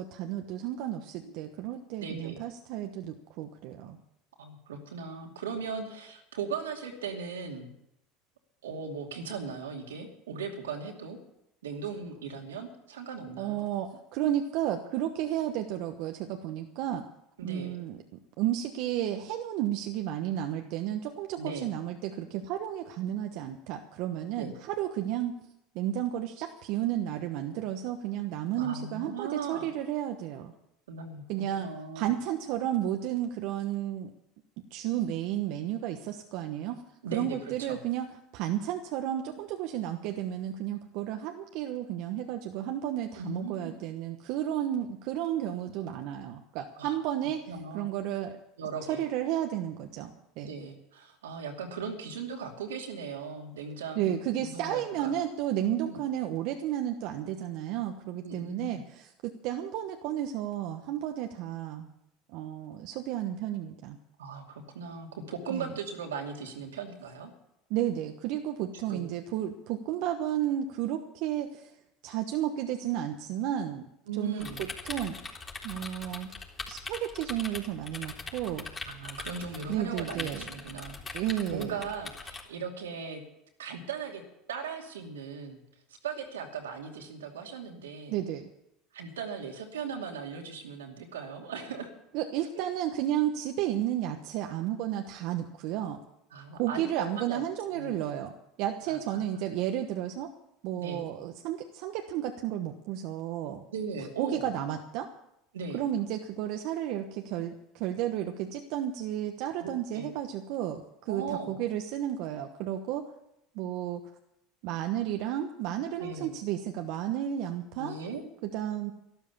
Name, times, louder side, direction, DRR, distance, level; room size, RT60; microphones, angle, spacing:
voice 1, 0.0-4.0 13.4-17.0 17.4-25.4 25.7-30.5 31.3-31.7 31.9-34.1 34.7-36.8 37.1-38.1 38.3-48.4 48.9-50.5 54.0-61.9 62.3-64.0 65.5-65.7 67.7-71.7 72.0-73.8 74.2-75.2 75.6-76.3 76.7-78.7 79.7-80.5 81.1-81.7 88.1-88.5 92.1-96.0 96.5-98.3 98.6-100.3 100.6-103.6 104.2-105.1 105.7-113.1 113.5-114.0 114.6-118.0 118.4-118.9, right 11 dB, 65° right, 5 dB, 1.1 m, -32 dB
voice 2, 2.0-2.4 4.4-7.7 8.6-11.2 11.6-13.7 17.4-17.8 21.4-21.7 24.4-24.5 28.6-29.8 30.9-31.2 31.5-32.1 37.0-37.8 43.2-43.7 46.8-47.0 47.5-47.9 48.6-49.0 50.4-55.1 55.8-56.0 58.2-58.8 64.2-67.3 68.9-69.1 74.1-74.6 78.8-81.2 81.5-83.2 83.6-84.2 84.5-85.6 86.0-88.1 88.9-91.9 92.5-92.7 96.3-97.4 97.7-97.9 98.9-99.5 100.8-101.0 103.7-104.4 105.5-105.8 109.6-110.1 111.1-111.6 116.0-116.3 117.7-118.2, right 5 dB, 85° right, 2 dB, 2.5 m, -38 dB
sound 1, 74.4-82.4, left 4 dB, 25° left, 3.7 m, -42 dB
12.5 x 12.5 x 7.1 m, 0.83 s
hypercardioid pair, 85°, 0 cm